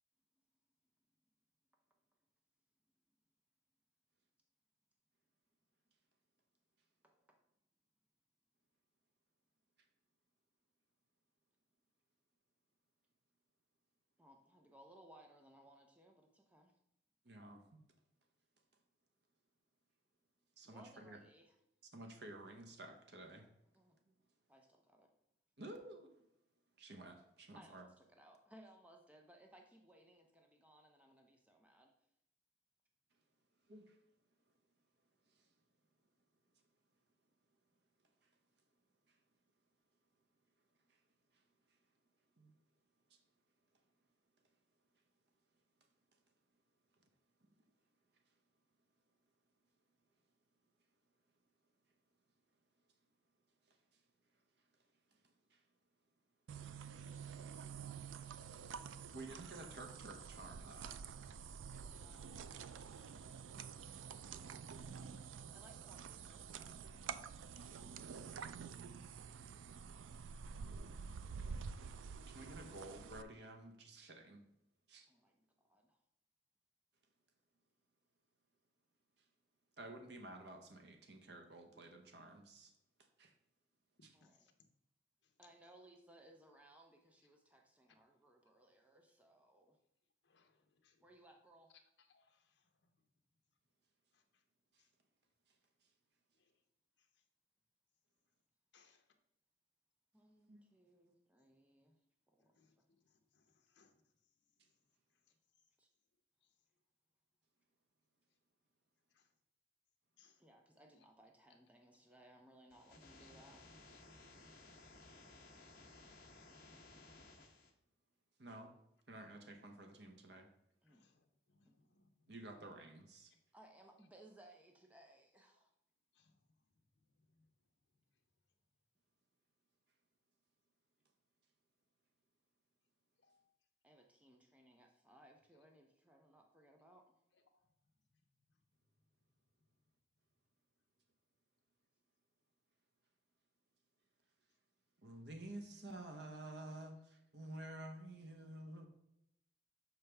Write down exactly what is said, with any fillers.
Well, I had to go a little wider than I wanted to, but it's okay. Yeah. So much for your, so much for your ring stack today. I still got it. She went. She went I far. I took it out. I almost did, but if I keep waiting, it's gonna be gone, and then I'm gonna be so mad. We didn't get a Turk Turk charm though. I like that. Can we get a gold rhodium? Just kidding. Oh my god. I wouldn't be mad about some eighteen karat gold plated charms. Alright. I know Lisa is around because she was texting our group earlier, so... Where you at, girl? One, two, three, four. Yeah, because I did not buy ten things today. I'm really not looking to do that. No, you're not going to take one for the team today. You got the reins. I am busy today. I have a team training at five, too. I need to try to not forget about. Lisa, where are you?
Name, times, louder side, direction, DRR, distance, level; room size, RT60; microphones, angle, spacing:
voice 1, 7.0-7.4 14.2-16.7 20.6-21.6 23.7-24.0 24.5-25.1 27.5-31.9 61.9-62.3 65.5-66.7 75.1-76.0 84.1-84.5 85.4-89.8 91.0-91.7 100.1-102.0 102.3-102.9 105.8-105.9 110.4-113.6 120.8-121.0 121.7-121.8 123.5-125.7 133.8-137.2, right 1 dB, 5° right, 2 dB, 0.6 m, -64 dB
voice 2, 17.2-17.9 20.6-21.2 21.9-23.5 25.6-26.1 26.8-27.8 33.7-34.0 35.3-35.5 39.1-39.2 40.9-41.0 41.3-41.4 42.4-42.5 43.1-43.2 53.7-54.0 55.1-55.2 55.5-55.6 57.0-57.1 58.7-61.0 61.7-61.8 63.8-64.0 72.2-74.4 74.9-75.1 79.8-82.7 83.2-83.3 84.0-84.1 94.7-94.8 100.5-100.6 118.4-118.7 119.1-120.5 122.3-123.3 145.0-148.9, right 1 dB, 60° right, 4 dB, 0.8 m, -52 dB
sound 1, 56.5-73.2, right 6 dB, 80° right, 0.4 m, -49 dB
voice 3, 84.0-84.5 85.2-85.3 90.2-91.1 92.0-93.0 94.1-94.4 94.8-94.9 96.4-96.6 97.0-97.2 98.7-99.1 102.4-104.0 104.6-104.8 106.4-106.5 109.1-109.3 110.2-110.4 113.2-113.3 114.1-116.5 117.5-117.6 119.1-119.2 120.8-122.4 126.1-126.7 126.9-127.7 133.2-133.5 137.3-137.7 138.1-138.2 138.5-138.6, left 4 dB, 70° left, 5 dB, 0.8 m, -75 dB
sound 2, 112.7-117.7, left 2 dB, 45° left, 1.0 m, -59 dB
6.9 x 4.5 x 3.4 m, 0.80 s
head